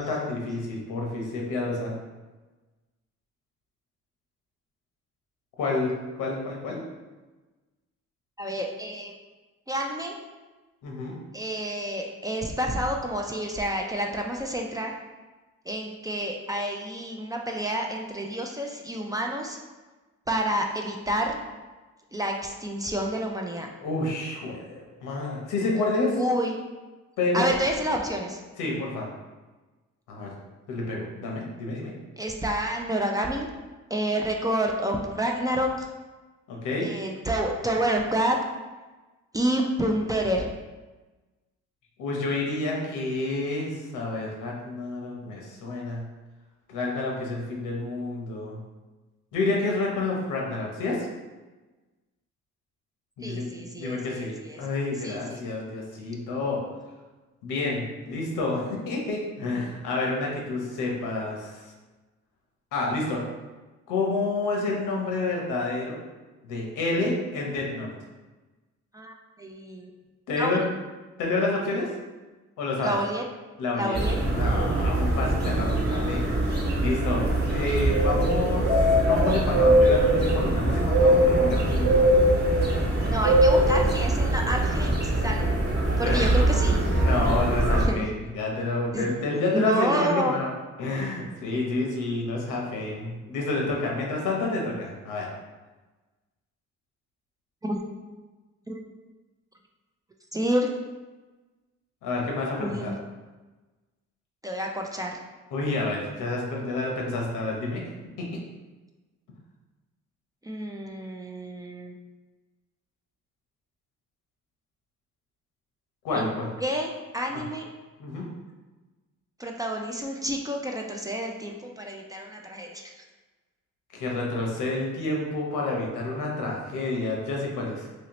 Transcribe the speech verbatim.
tan difícil, porfis, sé piadosa. ¿Cuál, cuál, cuál, cuál? A ver, eh, Tianme Ujú. eh, es basado como así, o sea, que la trama se centra en que hay una pelea entre dioses y humanos para evitar la extinción de la humanidad. Uy, joder, man. Sí sé cuál es, Uy. A ver, te voy a pero... decir las opciones. Sí, por favor. A ver, pues le pego. Dame, dime, dime. Está Noragami, eh, Record of Ragnarok, Ok. eh, To- Tower of God y Plunderer. Uy, yo diría que es... A ver, Ragnarok me suena. Ragnarok es el fin del mundo. Yo diría que es Record of Ragnarok, ¿sí es? Sí, Dime, sí, sí dime que es, sí, sí. sí es. Ay, Sí, sí. gracias, Diosito. Bien, listo. A ver, una que tú sepas. Ah, listo. ¿Cómo es el nombre verdadero de L en Death Note? Ah, y ¿Te leo, Gaul, te leo las opciones? ¿O lo sabes? Gauliet, Lauriel. Gauliet. Ah, muy fácil, ya no, dale. Listo. Eh, vamos. No vamos a parar por el último turno. No, hay que buscar si es en la Argen porque yo creo que sí. No, no es Afen. Ya te lo, te, te- ya te lo acepté, No. hermano. Sí, sí, sí, no es Afen. Listo, te toca. Mientras tanto, te toca. A ver. Sí, A ver, ¿qué me vas a preguntar? te voy a corchar. Uy, a ver, ya, las- ya lo pensaste. A ver, dime. Mm, ¿Cuál, ¿En cuál? qué Ah, anime ujú. protagoniza un chico que retrocede el tiempo para evitar una tragedia? Que retrocede el tiempo para evitar una tragedia. Ya sé cuál es.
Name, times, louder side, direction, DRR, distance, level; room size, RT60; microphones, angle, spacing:
voice 1, 0.0-1.9 5.6-6.8 10.8-11.1 23.8-26.1 27.2-27.5 28.6-29.1 30.1-30.3 30.7-31.9 36.5-36.9 42.0-46.0 46.7-48.6 49.3-51.1 53.2-56.6 57.4-61.7 62.7-63.2 63.9-66.0 66.4-67.9 70.3-70.6 71.2-71.9 72.6-73.0 73.6-82.2 84.8-84.9 85.2-85.3 86.0-86.3 86.7-90.5 90.8-95.3 102.0-102.9 105.5-107.8 108.2-108.3 116.0-116.5 118.0-118.3 123.9-127.9, left 2 dB, 90° left, -1 dB, 0.8 m, -29 dB
voice 2, 8.4-9.1 9.7-10.2 11.3-14.9 15.7-19.6 20.3-21.4 22.1-23.7 26.1-26.6 27.3-28.4 32.2-33.5 33.9-35.9 36.8-38.4 39.3-40.5 53.2-54.6 55.0-55.4 68.9-69.9 70.4-70.7 72.8-73.2 73.7-74.2 83.0-85.5 86.0-86.8 87.8-88.1 88.9-89.1 89.3-90.4 97.6-97.8 98.7-98.8 100.3-100.7 102.6-102.9 104.4-105.2 110.4-112.0 116.1-117.7 119.4-123.0, right 1 dB, 15° right, 1 dB, 0.3 m, -29 dB
sound 1, 73.9-87.8, right 1 dB, 35° right, 0.9 m, -22 dB
3.1 x 2.8 x 2.9 m, 1.2 s
cardioid pair, 90°, 30 cm